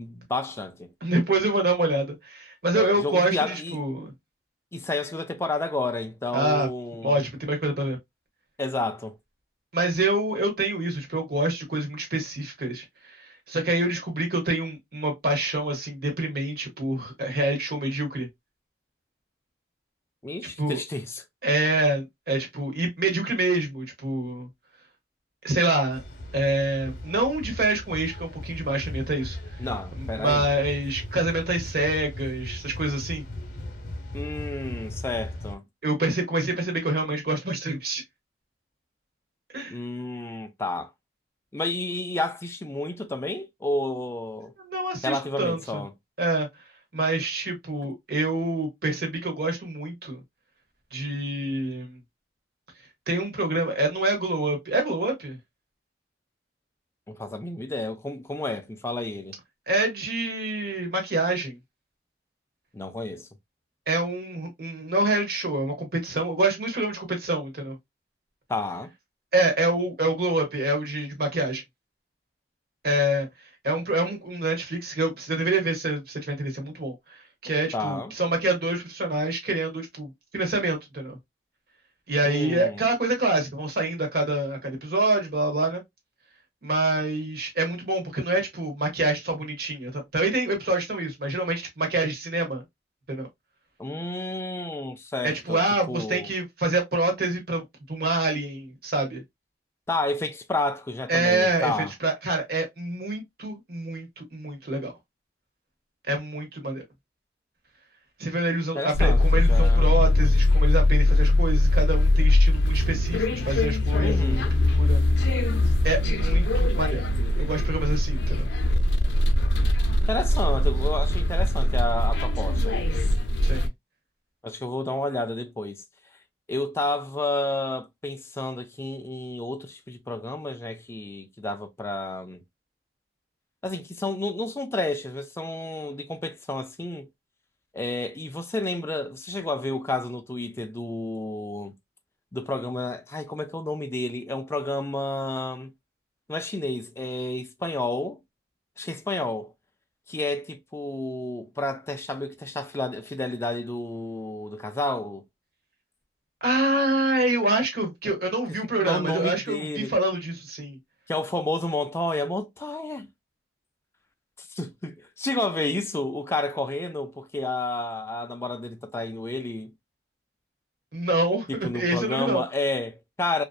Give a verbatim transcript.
Bastante. Depois eu vou dar uma olhada. Mas eu, É, eu jogo gosto de, viciado. E, tipo. e saiu a segunda temporada agora, Ah, então. ótimo, tem mais coisa pra ver. Exato. Mas eu, eu tenho isso, tipo, eu gosto de coisas muito específicas. Só que aí eu descobri que eu tenho um- uma paixão, assim, deprimente por reality show medíocre. Ixi, que Tipo, tristeza. é, é tipo, e medíocre mesmo, tipo, sei lá, é, não de férias com ex, porque é um pouquinho demais pra mim até isso. Não, peraí. Mas casamento às cegas, essas coisas assim. Hum, certo. Eu perce- comecei a perceber que eu realmente gosto bastante. Hum, tá. Mas e, e assiste muito também? Ou Não assisto relativamente tanto. só? É, mas, tipo, eu percebi que eu gosto muito de. Tem um programa. É, não é Glow Up. É Glow Up? Não faço a mínima ideia. Como, como é? Me fala aí ele. É de maquiagem. Não conheço. É um, um. Não reality show, é uma competição. Eu gosto muito de programa de competição, entendeu? Tá. É, é o, é o Glow Up, é o de, de maquiagem. É, é um, é um, um Netflix que eu, você deveria ver se você tiver interesse, é muito bom. Que é, tipo, Tá. são maquiadores profissionais querendo, tipo, financiamento, entendeu? E aí é Hum, aquela coisa clássica, vão saindo a cada, a cada episódio, blá blá blá, né? Mas é muito bom, porque não é, tipo, maquiagem só bonitinha. Tá- Também tem episódios que são isso, mas geralmente, tipo, maquiagem de cinema, entendeu? hum, É tipo, certo. ah, você tem Tipo. que fazer a prótese pra, pra uma alien, sabe? Tá, efeitos práticos já também. É, efeitos Tá. pra. Cara, é muito, muito, muito legal. É muito maneiro. Você vê eles usam, apre- como Interessante. eles usam Já. próteses, como eles aprendem a fazer as coisas, e cada um tem estilo muito específico de fazer as coisas, de Uhum. pintura. É muito maneiro. Eu gosto de programas assim, entendeu? Interessante. Eu eu achei interessante a, a proposta. Sim. Acho que eu vou dar uma olhada depois. Eu tava pensando aqui em, em outros tipos de programas, né, que, que dava pra. Assim, que são, não, não são trash, mas são de competição assim. É, e você lembra. Você chegou a ver o caso no Twitter do, do programa. Ai, como é que é o nome dele? É um programa. Não é chinês, é espanhol. Acho que é espanhol. Que é tipo. Pra testar, meio que testar a fila- fidelidade do, do casal. Ah, eu acho que eu, que eu, eu não vi o Esqueci como é o programa, mas eu nome acho que eu vi dele. falando disso, sim. Que é o famoso Montoya. Montoya! Chegou a ver isso? O cara correndo porque a, a namorada dele tá traindo ele, Não, tipo, no esse eu não vi, programa. não. É. Cara.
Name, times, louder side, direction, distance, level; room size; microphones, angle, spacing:
voice 1, 0.0-0.9 2.8-3.8 4.7-7.3 8.6-9.2 20.2-21.2 29.6-30.5 34.1-35.6 39.7-40.9 41.5-44.5 45.0-45.9 57.1-59.4 62.7-63.3 68.5-68.9 77.7-78.1 82.2-82.9 93.8-95.6 95.9-96.3 99.9-101.9 108.7-109.9 114.0-114.6 120.1-122.8 124.4-125.8 126.5-132.4 133.6-137.1 137.7-141.7 142.3-145.7 146.3-148.2 148.8-149.5 150.1-155.2 158.8-159.9 161.1-163.1 164.4-169.7 171.5-173.4, left 2 dB, 15° left, 0.3 m, -30 dB
voice 2, 1.0-4.1 6.3-6.7 7.0-8.0 9.7-18.3 20.6-20.8 21.4-24.5 25.4-26.0 26.3-29.4 30.0-33.2 35.8-38.0 39.5-39.8 44.6-45.8 46.2-46.5 46.9-50.2 50.9-52.0 53.1-55.4 59.7-61.6 63.9-67.7 69.3-71.6 72.8-73.3 73.6-81.2 82.1-85.8 86.6-92.6 93.1-93.3 95.2-99.2 101.1-101.7 102.0-104.9 106.1-106.8 108.2-115.0 115.8-117.0 117.4-118.5 123.4-123.7 156.4-160.8 170.9-172.4, right 2 dB, 60° right, 1.0 m, -26 dB
sound 1, 25.9-35.6, left 1 dB, 50° left, 0.9 m, -37 dB
sound 2, 108.9-123.7, left 1 dB, 80° left, 0.4 m, -21 dB
2.6 x 2.1 x 2.3 m
head